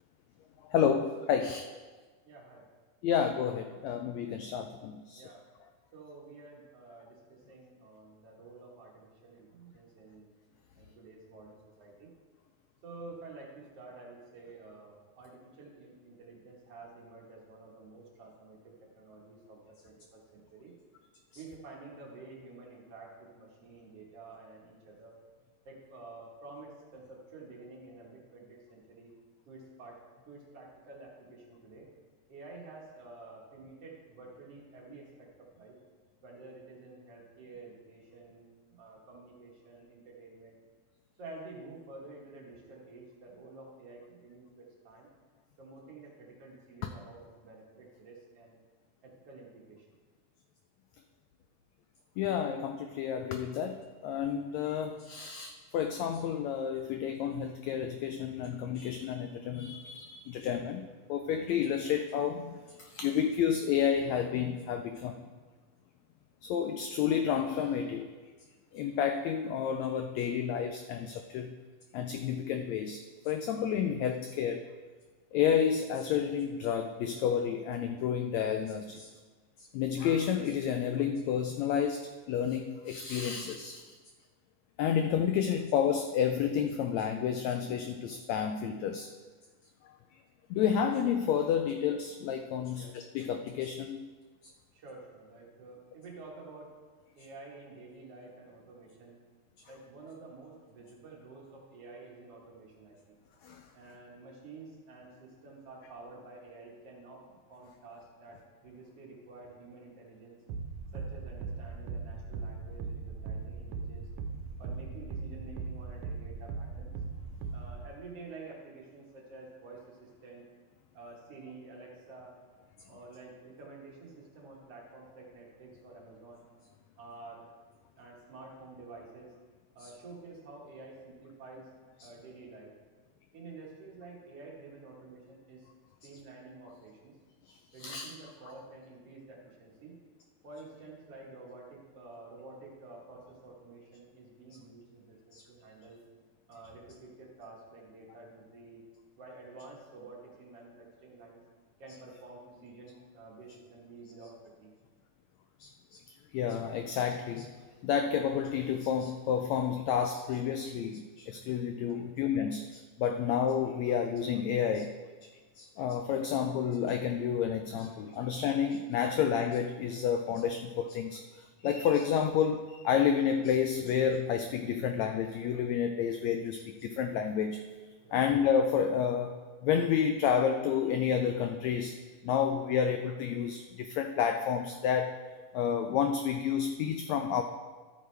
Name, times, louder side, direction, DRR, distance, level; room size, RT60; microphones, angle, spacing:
voice 1, 0.7-1.6 3.0-5.2 52.2-65.2 66.4-68.1 68.7-71.5 71.9-74.7 75.3-79.1 79.7-83.9 84.8-89.1 90.5-94.1 103.4-103.7 137.5-138.1 145.3-145.4 155.6-156.0 156.3-157.5 157.8-164.9 165.6-177.6 178.1-179.3 179.6-182.0 182.2-185.2 185.5-187.4, left 8 dB, 85° left, 7 dB, 1.5 m, -30 dB
voice 2, 2.2-2.7 5.1-5.4 5.9-10.3 10.7-12.1 12.8-20.8 21.3-25.2 25.7-29.1 29.5-31.9 32.3-35.8 36.2-40.6 41.2-45.1 45.6-48.6 49.0-50.0 92.7-92.9 94.7-96.7 97.1-99.2 99.7-103.2 103.7-110.4 110.9-114.1 114.6-116.9 117.5-120.4 120.9-122.4 122.9-126.5 127.0-127.5 128.0-129.3 129.7-131.7 132.0-132.7 133.3-135.7 136.0-137.2 137.7-140.0 140.4-146.0 146.5-148.8 149.2-151.4 151.8-154.7 161.8-162.0 168.2-168.3 178.0-178.2, right 3 dB, 55° right, -2 dB, 2.3 m, -50 dB
sound 1, 110.5-117.9, right 4 dB, 85° right, 2.1 m, -39 dB
12.5 x 8.6 x 3.3 m, 1.4 s
omnidirectional pair, 3.6 m